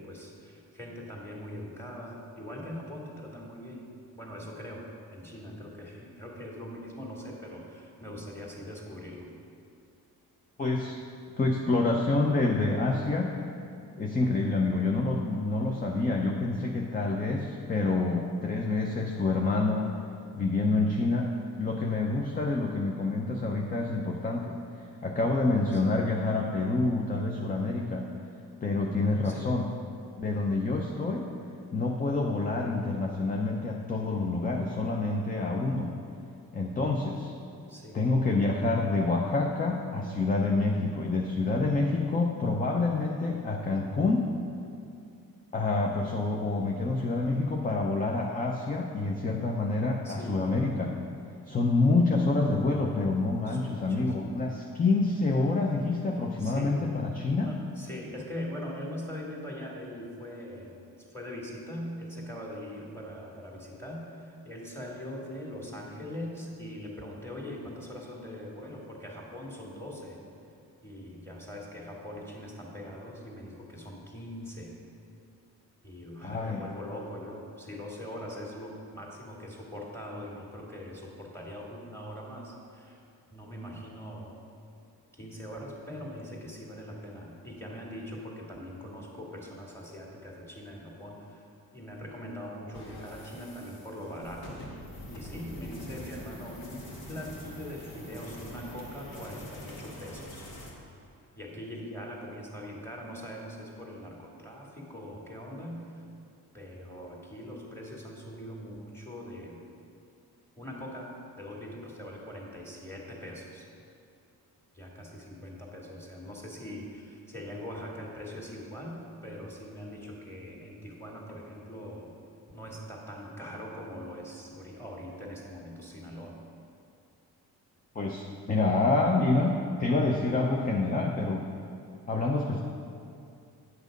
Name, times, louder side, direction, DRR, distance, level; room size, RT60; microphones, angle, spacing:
voice 1, 0.0-9.3 25.7-25.8 29.2-29.5 37.7-38.0 50.0-50.4 53.5-54.1 56.4-56.8 57.4-60.8 61.1-70.2 70.8-74.7 75.8-83.0 83.3-84.3 85.1-91.4 91.7-94.6 95.1-100.4 101.4-106.0 106.5-109.6 110.6-113.7 114.7-122.1 122.5-126.3, equal, 5° left, -2 dB, 2.1 m, -42 dB
voice 2, 10.6-11.0 11.4-13.3 14.0-19.9 20.3-21.3 21.6-28.1 28.6-29.6 30.2-31.2 31.7-35.9 36.5-37.3 37.9-44.3 45.5-51.0 51.5-57.5 76.2-76.7 127.9-131.4 132.1-132.6, left 3 dB, 20° left, 0 dB, 0.7 m, -27 dB
sound 1, 92.7-100.7, equal, 65° left, 1.8 m, -44 dB
9.4 x 6.1 x 5.2 m, 2.5 s
cardioid pair, 85°, 38 cm